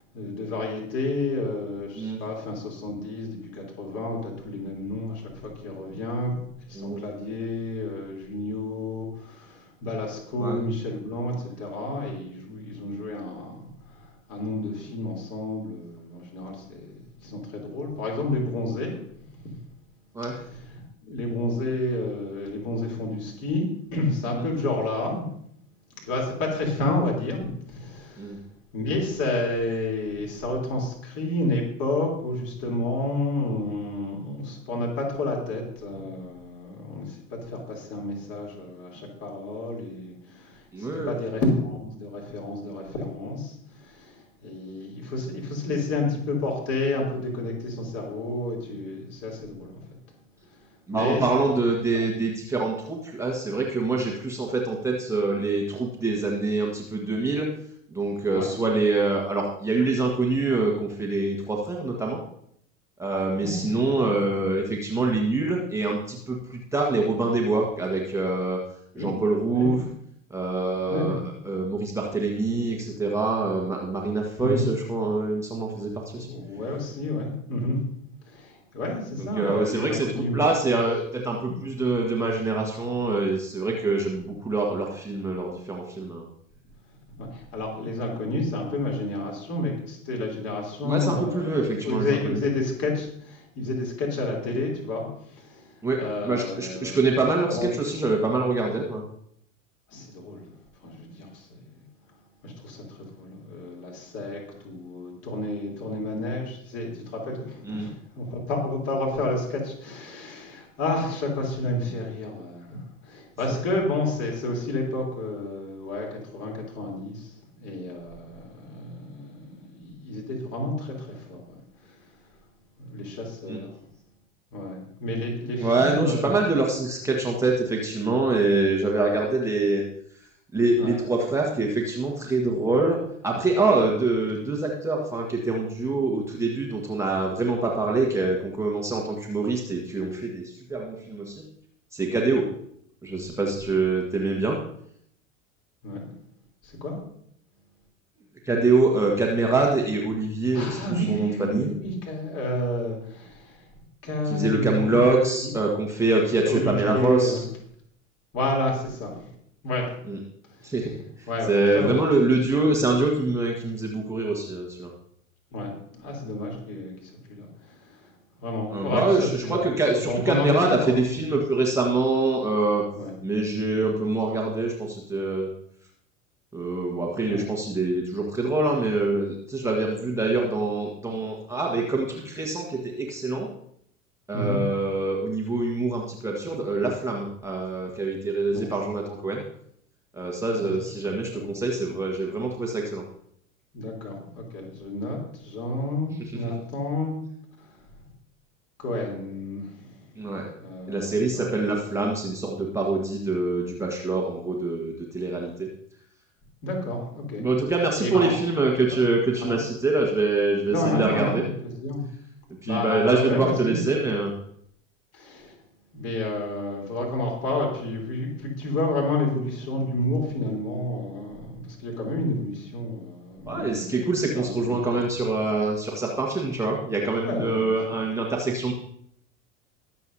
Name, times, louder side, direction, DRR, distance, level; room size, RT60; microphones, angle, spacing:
voice 1, 0.1-6.4 6.7-19.5 20.3-25.3 26.0-28.4 28.7-49.8 50.5-51.2 58.3-58.5 63.4-64.3 69.0-69.1 69.5-69.8 70.9-71.2 74.4-74.7 76.1-77.8 78.2-80.4 81.4-81.6 87.2-97.1 97.4-98.1 99.9-101.8 102.4-122.1 122.8-123.7 124.5-126.4 130.8-131.0 145.8-146.1 146.6-147.0 150.5-153.6 154.0-155.5 156.5-157.4 158.3-159.3 159.6-159.9 160.5-160.7 161.3-162.1 165.5-168.1 168.4-171.3 172.9-173.1 177.3-177.5 184.3-184.6 188.5-188.7 190.5-190.7 191.1-191.5 193.7-197.1 197.6-197.8 198.8-200.2 200.6-201.5 206.6-207.5 208.0-208.3 208.9-209.0 209.4-209.6 210.7-212.1 212.7-214.0 215.1-215.6 215.9-224.0 224.3-225.1 227.2-228.0, left 2 dB, 40° left, -1 dB, 3.7 m, -30 dB
voice 2, 40.7-41.1 50.9-57.5 57.9-62.2 63.0-68.6 68.9-69.8 70.3-71.2 71.4-76.3 79.2-86.3 90.8-92.4 95.8-99.0 107.6-107.9 123.5-123.6 125.6-129.8 130.5-141.4 141.9-142.5 143.0-144.6 148.4-151.7 154.3-157.4 160.1-160.2 160.6-164.9 168.7-172.8 173.2-175.5 176.5-183.5 184.3-189.4 190.2-193.0 200.2-200.5 200.9-205.7 207.4-211.4 212.6-214.3 223.5-228.7, right 3 dB, 5° right, -1 dB, 1.6 m, -25 dB
22.0 x 7.4 x 2.8 m, 0.68 s
figure-of-eight pair, 85°, 39 cm